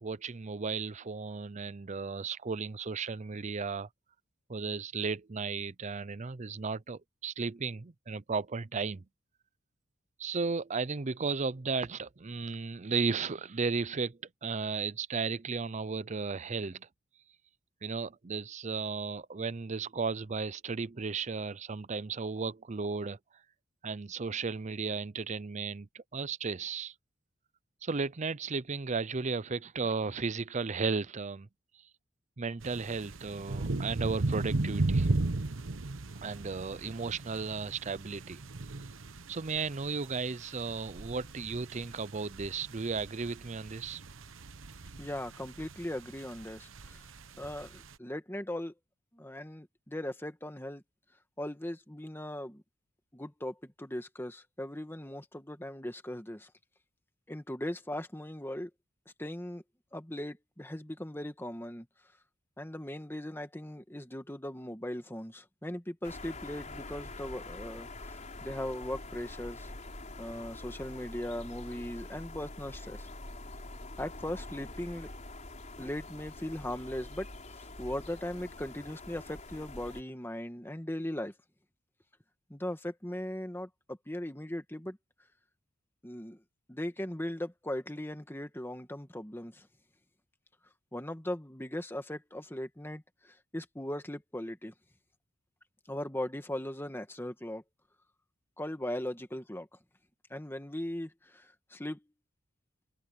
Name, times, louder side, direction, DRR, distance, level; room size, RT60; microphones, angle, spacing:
voice 1, 0.0-3.9 4.5-9.0 10.2-16.9 17.8-23.2 23.8-26.9 27.8-31.5 32.4-35.1 36.2-38.4 39.3-44.0, right 4 dB, 35° right, 0.6 m, -35 dB
sound 1, 32.6-47.9, right 2 dB, 70° right, 1.0 m, -36 dB
voice 2, 45.0-47.0 47.4-48.7 49.1-50.8 51.4-52.6 53.1-56.5 57.3-58.7 59.2-59.6 59.9-61.9 62.6-69.7 70.2-73.1 74.0-75.1 75.8-81.3 82.5-85.0 86.0-86.4 86.7-89.7 90.9-94.7 95.9-97.6 98.6-99.7 100.3-102.0, left 1 dB, 10° left, 1.6 m, -39 dB
sound 2, 66.0-80.0, left 2 dB, 35° left, 5.3 m, -45 dB
open air
head